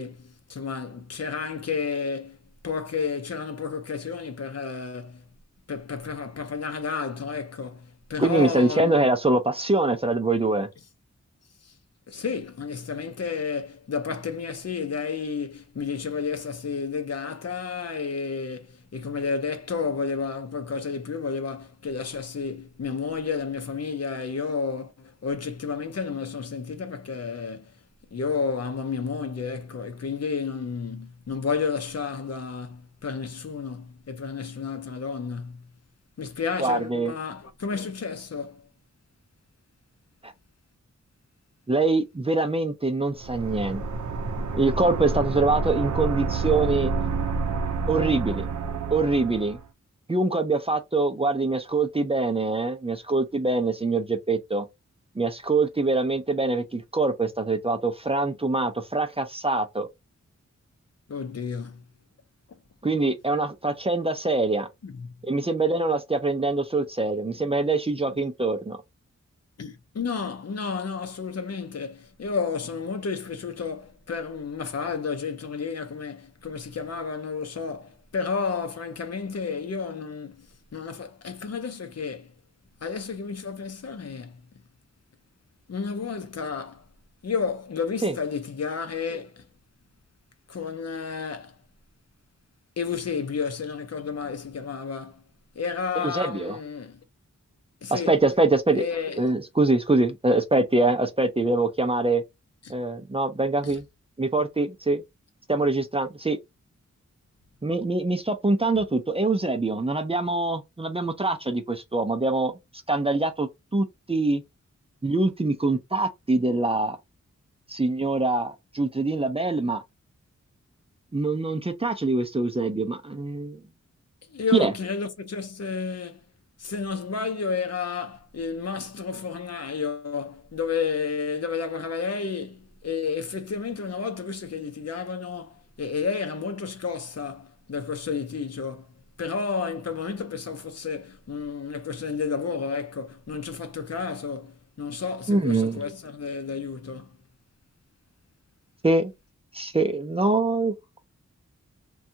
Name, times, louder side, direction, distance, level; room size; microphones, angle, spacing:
voice 1, 0.0-2.4 2.6-5.2 5.7-8.9 12.1-27.7 28.1-35.7 36.2-38.6 61.1-61.8 64.8-65.1 69.6-80.5 80.7-82.3 82.8-84.4 85.7-86.8 87.2-89.4 90.5-91.6 92.8-95.2 95.6-97.0 97.8-98.2 98.8-99.2 102.7-102.8 103.6-103.8 124.3-126.2 126.6-138.9 139.2-147.1, left 5 dB, 55° left, 0.6 m, -31 dB
voice 2, 8.2-10.7 36.6-37.1 40.2-40.3 41.7-43.8 44.5-46.9 47.9-48.5 48.9-49.6 50.1-54.6 55.2-59.9 62.8-64.7 65.2-68.8 88.0-88.1 96.0-96.6 97.9-98.8 99.2-102.2 102.7-103.8 104.2-105.0 105.5-106.4 107.6-112.5 112.9-114.4 115.0-117.0 117.7-119.8 121.1-123.6 124.5-124.7 145.3-145.8 148.8-149.1 149.5-150.7, right 2 dB, 20° right, 0.5 m, -24 dB
sound 1, 43.2-49.6, right 4 dB, 75° right, 0.5 m, -29 dB
2.6 x 2.3 x 2.6 m
wide cardioid pair, 95°, 30 cm